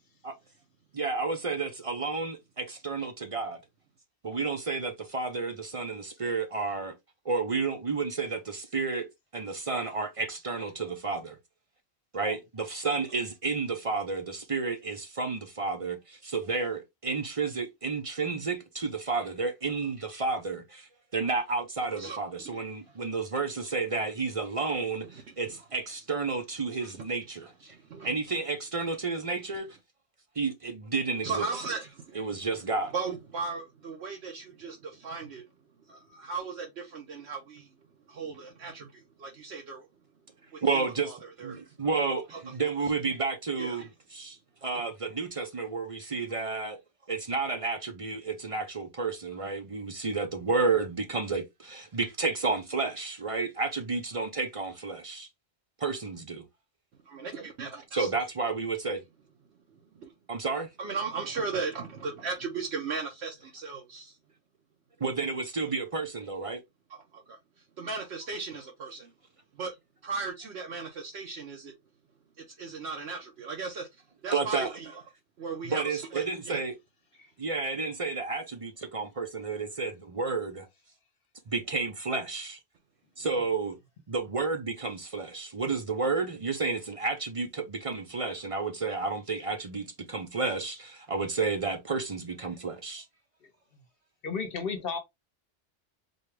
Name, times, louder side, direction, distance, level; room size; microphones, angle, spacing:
voice 1, 0.9-3.6 4.2-6.9 7.2-9.1 9.3-11.4 12.1-27.8 28.0-29.7 30.4-31.5 32.2-32.9 40.6-41.1 41.4-46.8 47.1-55.3 55.8-56.5 57.9-59.0 60.3-60.7 65.0-66.6 74.3-74.7 75.6-76.8 77.4-80.7 81.5-82.6 83.2-83.8 84.1-93.0, right 4 dB, 40° right, 0.6 m, -31 dB
voice 2, 27.7-28.1 31.2-32.2 32.9-35.5 35.9-37.7 38.1-39.9 40.5-41.6 42.3-42.7 43.6-43.9 57.0-58.1 59.9-60.1 60.8-64.1 67.1-67.4 67.8-69.1 69.6-69.8 70.0-71.7 72.5-73.9 74.2-75.0 75.4-76.6 83.2-83.3, right 4 dB, 70° right, 1.0 m, -37 dB
voice 3, 94.2-95.0, left 5 dB, 60° left, 1.0 m, -33 dB
4.3 x 2.3 x 3.2 m
omnidirectional pair, 1.1 m